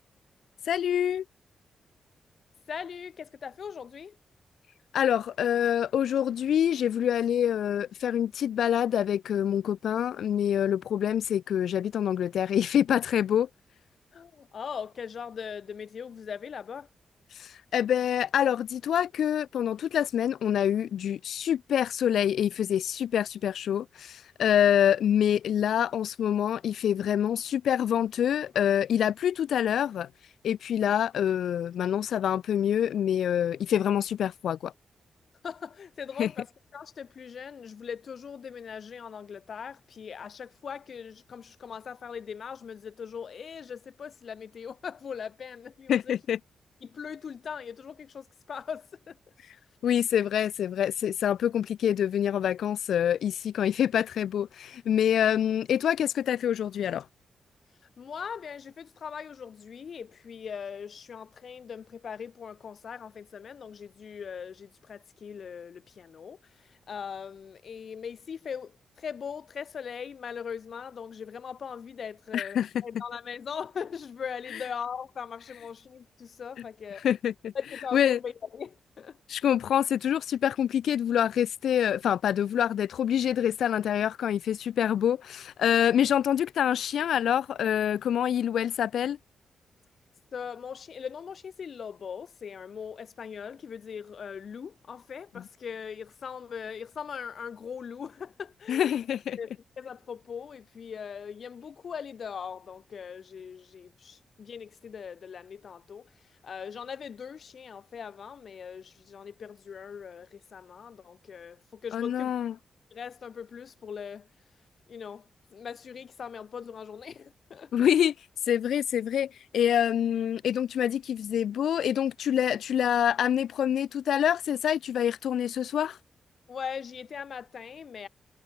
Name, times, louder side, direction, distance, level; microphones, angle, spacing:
voice 1, 0.6-1.2 4.9-13.5 17.3-30.1 30.4-34.7 36.2-36.3 45.9-46.4 49.8-57.1 72.3-72.7 77.0-77.5 77.9-78.2 79.3-89.2 98.7-99.4 111.9-112.5 117.7-118.1 118.4-126.0, left 9 dB, 80° left, 1.3 m, -26 dB
voice 2, 2.7-4.2 14.1-16.9 35.4-46.2 46.8-49.2 58.0-77.0 77.5-79.2 90.3-99.0 99.3-112.3 112.9-114.3 114.9-117.9 126.5-128.1, left 7 dB, 45° left, 2.4 m, -40 dB
wide cardioid pair, 175°, 0 cm